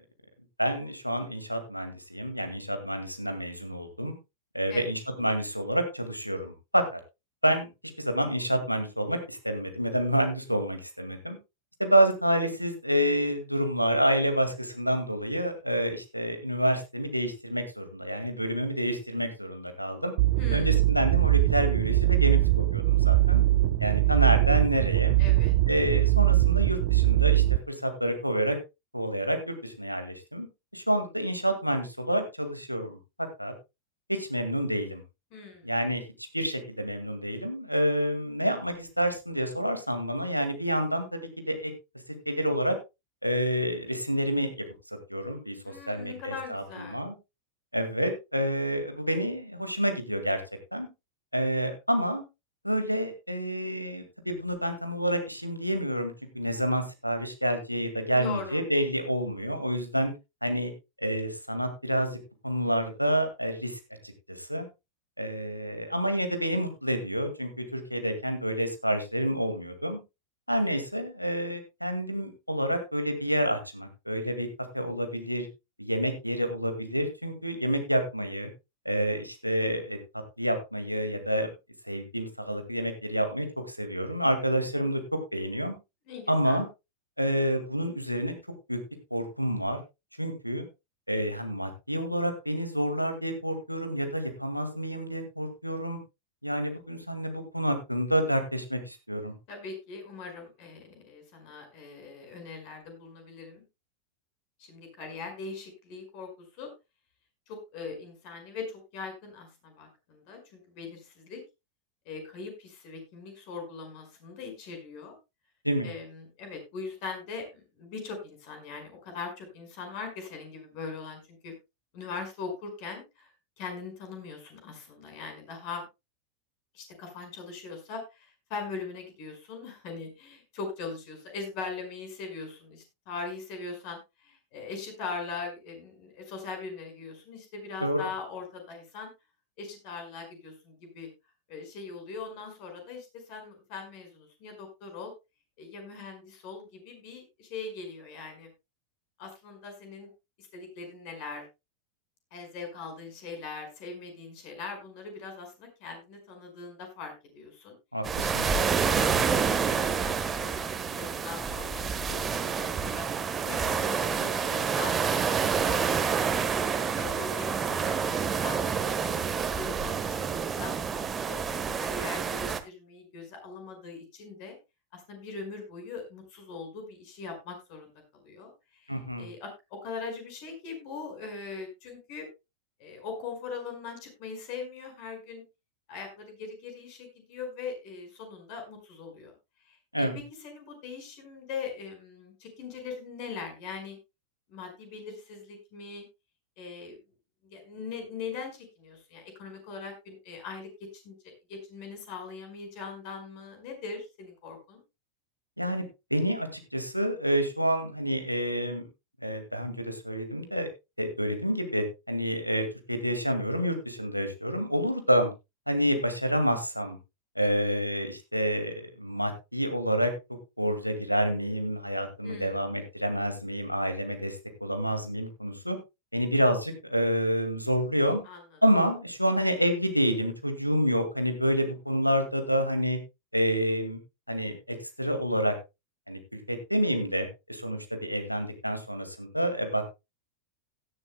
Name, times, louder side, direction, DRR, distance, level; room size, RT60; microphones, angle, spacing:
voice 1, 0.6-4.2 4.5-7.0 7.4-7.7 8.0-11.4 11.8-20.1 20.5-23.4 23.8-25.2 25.7-28.6 28.9-30.5 30.7-33.0 33.4-33.5 34.1-35.0 35.6-36.0 36.3-41.7 42.3-42.8 43.2-44.5 45.1-47.1 47.7-50.4 50.7-50.9 51.3-52.2 52.6-60.1 60.4-60.7 61.0-62.2 62.4-63.8 64.3-64.7 65.2-70.0 70.5-74.5 74.7-75.5 75.8-78.5 78.9-80.0 80.4-81.5 81.9-85.0 85.3-85.7 86.3-86.7 87.2-88.3 88.7-88.8 89.1-89.8 90.2-90.7 91.1-96.0 96.4-99.3 115.6-115.9 137.8-138.0 157.9-158.5 178.9-179.3 189.9-190.2 205.6-205.8 206.1-208.9 209.2-210.7 211.0-215.3 215.7-217.0 217.4-220.1 220.6-224.4 224.6-225.8 226.1-228.2 228.6-233.0 233.3-234.0 234.3-235.5 236.1-239.9, equal, 90° left, 8 dB, 2.0 m, -28 dB
sound 1, 20.2-27.6, right 17 dB, 50° right, 0.5 m, -22 dB
voice 2, 20.4-20.7 25.2-25.5 35.3-35.8 45.6-47.1 58.1-58.6 86.1-86.6 99.5-103.6 104.6-106.7 107.5-111.4 112.0-115.1 115.8-121.5 121.9-123.3 123.6-125.8 126.7-139.1 139.6-141.1 141.5-145.1 145.6-148.5 149.2-150.1 150.4-151.5 152.3-157.7 158.4-160.5 160.9-163.0 163.4-166.3 166.9-174.5 174.9-182.3 182.8-185.4 185.9-189.3 189.6-190.1 190.4-194.0 194.5-196.0 196.6-197.0 197.4-201.2 201.5-204.8 222.2-222.6 228.2-228.4, left 4 dB, 45° left, 5 dB, 5.1 m, -41 dB
sound 2, 158.0-172.6, right 6 dB, 20° right, 1.2 m, -28 dB
17.0 x 11.0 x 2.2 m, 0.25 s
figure-of-eight pair, 90°, 0 cm